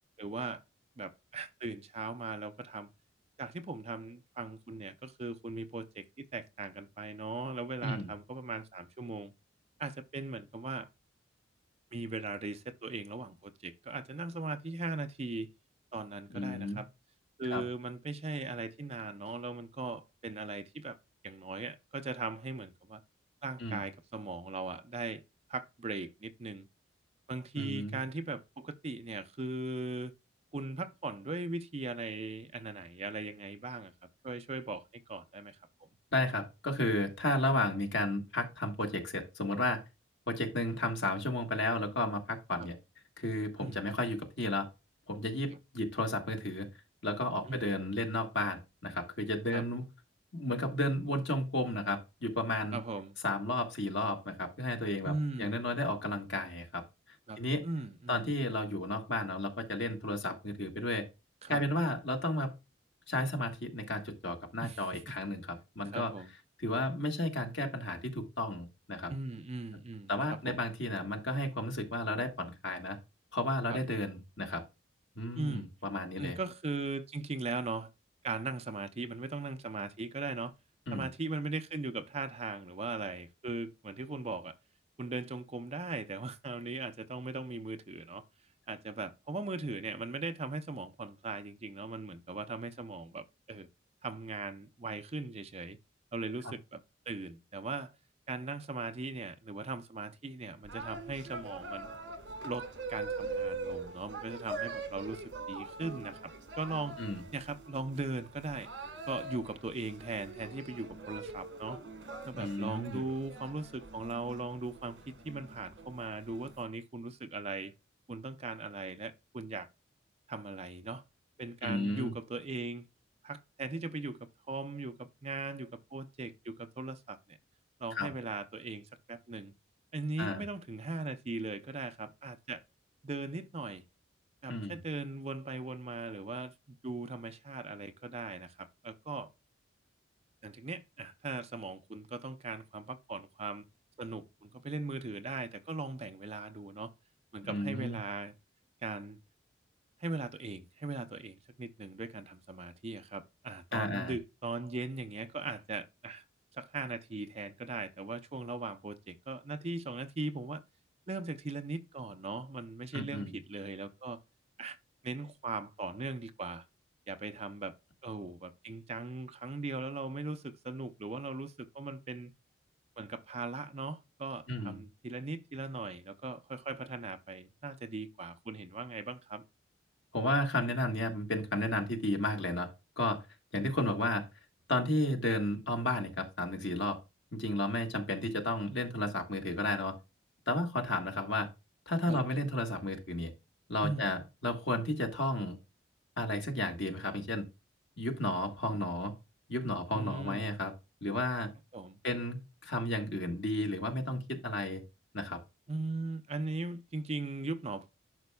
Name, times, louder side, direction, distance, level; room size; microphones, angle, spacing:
voice 1, 0.2-0.6 1.0-2.9 3.4-9.3 9.8-10.9 11.9-15.5 15.9-16.9 17.4-21.0 21.2-23.0 23.4-25.2 25.5-26.7 27.3-30.1 30.5-33.9 34.2-35.9 43.6-43.8 45.5-45.6 47.4-47.8 49.5-49.6 52.7-53.2 55.0-55.6 57.3-58.3 61.4-61.6 64.6-65.0 65.9-66.3 69.1-70.6 73.7-73.8 75.4-75.7 76.2-77.9 78.2-80.5 80.9-84.6 85.0-88.2 88.7-93.7 94.0-95.8 96.1-96.8 97.1-97.9 98.3-101.9 102.4-106.3 106.6-107.0 107.3-108.7 109.1-111.8 112.3-117.7 118.1-119.7 120.3-121.0 121.4-122.9 123.2-127.4 127.8-129.5 129.9-132.6 133.0-133.8 134.4-139.3 140.4-143.6 144.0-146.9 147.3-148.3 148.8-149.2 150.0-156.2 156.6-160.6 161.1-164.2 164.6-164.8 165.0-166.6 167.1-167.7 168.0-172.3 173.0-179.4 183.6-183.7 192.1-192.2 193.8-194.1 199.9-200.5 201.7-202.0 205.7-207.9, right 3 dB, 35° right, 0.5 m, -39 dB
voice 2, 7.8-8.1 16.3-16.8 17.5-17.6 23.6-23.8 27.6-28.0 36.1-39.8 40.3-42.7 43.2-44.7 45.1-46.7 47.0-49.8 50.3-52.8 53.2-56.8 57.4-57.7 58.1-61.1 61.5-62.5 63.1-66.1 66.6-69.1 70.1-73.0 73.3-74.6 75.1-76.4 80.9-81.1 96.4-96.5 107.0-107.2 112.3-113.0 121.6-122.1 127.9-128.1 130.2-130.4 134.5-134.8 147.4-148.0 153.7-154.1 162.9-163.3 174.5-174.8 180.1-182.7 183.0-183.2 183.5-184.3 184.7-187.0 187.3-189.9 190.5-191.5 191.9-193.3 193.7-195.6 196.2-197.4 198.0-199.1 199.5-200.7 201.0-201.5 202.0-204.8 205.1-205.4, left 1 dB, 80° left, 1.6 m, -33 dB
sound 1, 100.6-116.6, right 3 dB, 80° right, 1.4 m, -43 dB
11.0 x 5.2 x 2.3 m
head